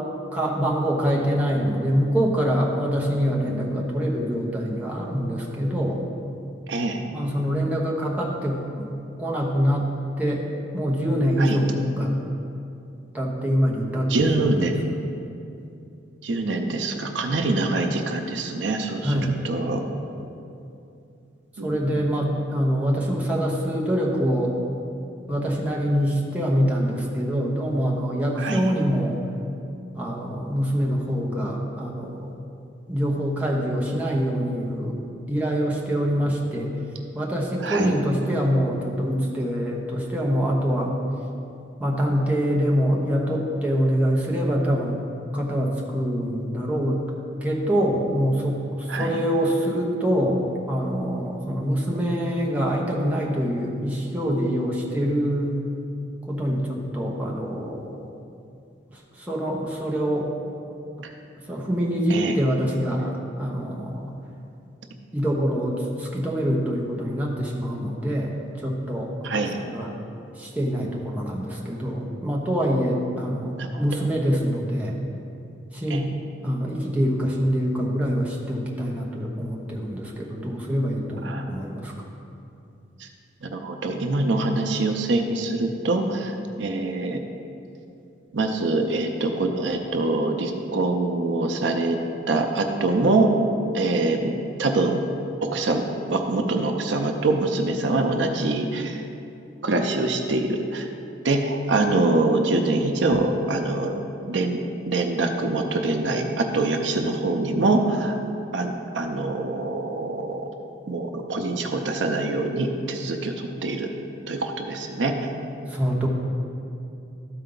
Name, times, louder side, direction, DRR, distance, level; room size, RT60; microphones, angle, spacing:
voice 1, 0.3-6.0 7.1-8.9 9.2-9.9 10.2-10.4 10.7-12.1 13.1-14.6 17.3-17.4 19.0-19.4 21.6-24.6 25.3-29.2 30.0-32.3 32.9-35.0 35.3-36.7 37.1-40.9 41.8-45.0 45.3-47.0 47.4-55.6 56.3-58.0 58.9-60.3 61.5-64.1 65.1-69.1 69.6-69.9 70.4-75.0 75.7-76.1 76.4-81.9 115.7-116.1, equal, 10° right, -3 dB, 1.0 m, -25 dB
voice 2, 6.7-7.1 11.4-11.6 14.1-14.9 16.2-19.1 19.4-19.8 21.6-21.8 28.4-28.7 37.6-38.0 48.9-49.1 62.1-62.3 69.2-69.6 73.6-73.8 75.9-76.0 81.2-81.5 83.0-83.1 83.4-87.2 88.3-92.0 92.3-93.3 93.7-94.3 94.6-95.0 95.4-95.8 96.1-99.0 99.6-100.9 101.2-104.0 104.3-104.6 104.9-108.2 108.5-110.4 110.9-113.9 114.3-115.3, right 2 dB, 85° right, 4 dB, 0.6 m, -24 dB
13.0 x 4.5 x 3.9 m, 2.7 s
head